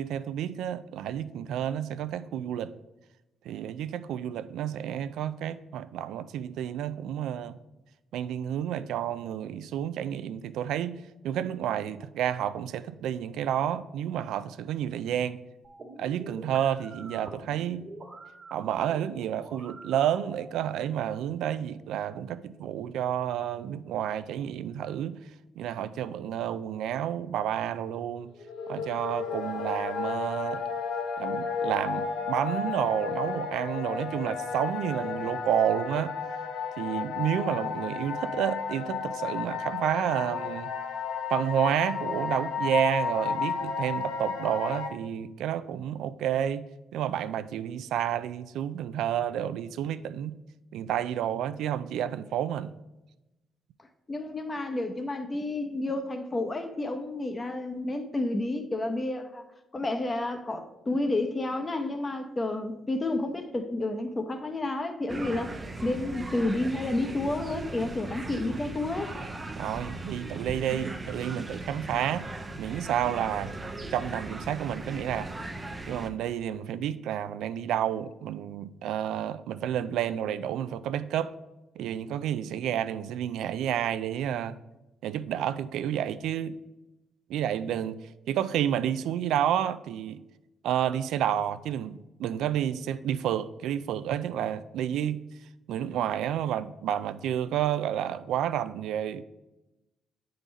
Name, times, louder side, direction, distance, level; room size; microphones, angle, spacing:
voice 1, 0.0-2.7 3.5-7.6 8.1-15.4 16.0-17.9 18.5-25.2 25.6-28.3 28.7-30.6 31.2-36.1 36.8-40.7 41.3-50.4 50.7-52.7 69.6-72.3 72.6-73.5 73.9-75.3 75.9-81.3 81.8-84.6 85.0-86.6 87.3-88.0 88.3-90.2 90.6-95.2 95.7-99.2, right 10 dB, 85° right, 0.3 m, -30 dB
sound 1, 15.6-20.6, right 2 dB, 45° right, 1.5 m, -46 dB
sound 2, 28.4-44.9, left 6 dB, 85° left, 0.7 m, -33 dB
voice 2, 54.1-59.4 59.7-65.5 65.8-69.1, left 2 dB, 25° left, 0.8 m, -30 dB
sound 3, 65.1-76.1, right 2 dB, 20° right, 0.6 m, -38 dB
8.2 x 3.9 x 4.0 m
cardioid pair, 90°, 0 cm